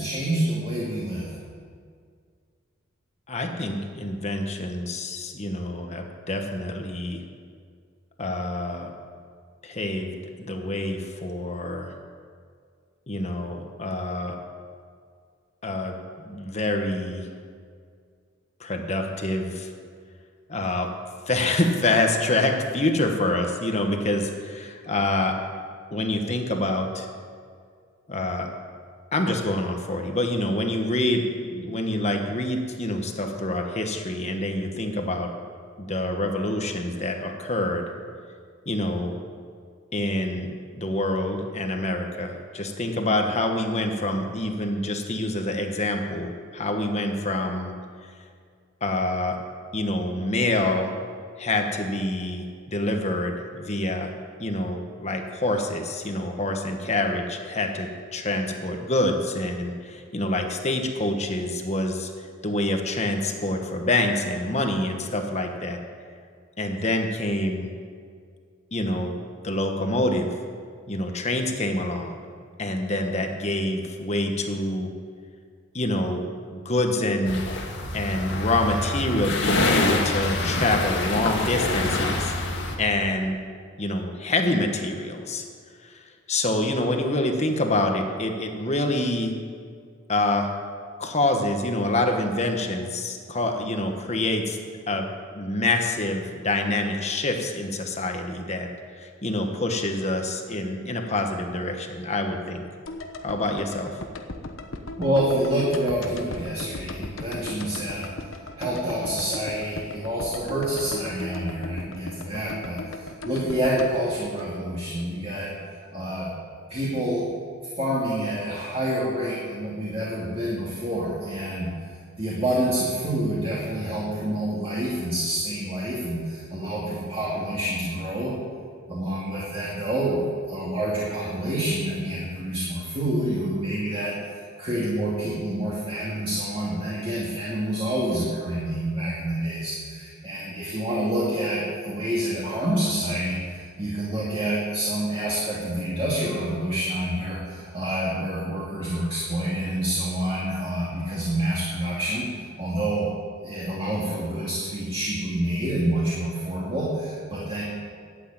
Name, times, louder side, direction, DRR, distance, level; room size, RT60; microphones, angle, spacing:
voice 1, 0.0-1.4 105.0-108.1 108.6-115.5 115.9-116.3 116.7-117.3 117.8-121.7 122.2-128.3 128.9-134.1 134.6-152.3 152.6-153.1 153.4-157.6, right 1 dB, 30° right, -5 dB, 2.4 m, -27 dB
voice 2, 3.3-7.2 8.2-8.9 9.6-11.9 13.1-14.4 15.6-17.3 18.6-19.7 20.5-20.9 21.3-25.3 25.9-27.1 28.1-28.5 29.1-35.3 35.8-37.8 38.7-39.1 39.9-47.7 48.8-49.4 49.7-50.9 51.4-54.1 54.4-62.1 62.4-65.8 66.6-67.7 68.7-69.2 69.4-70.3 70.9-72.1 72.6-74.9 75.7-76.2 76.5-77.4 77.9-82.3 82.8-83.4 83.8-85.4 85.8-89.3 90.1-90.5 91.0-94.6 94.9-95.1 95.3-98.7 99.0-102.7 103.2-104.0, left 2 dB, 35° left, 4 dB, 1.2 m, -26 dB
sound 1, 77.2-82.7, left 2 dB, 65° left, 2.0 m, -26 dB
sound 2, 102.9-115.1 115.3-115.4, left 2 dB, 80° left, 1.1 m, -37 dB
12.0 x 8.4 x 8.8 m, 2.1 s
head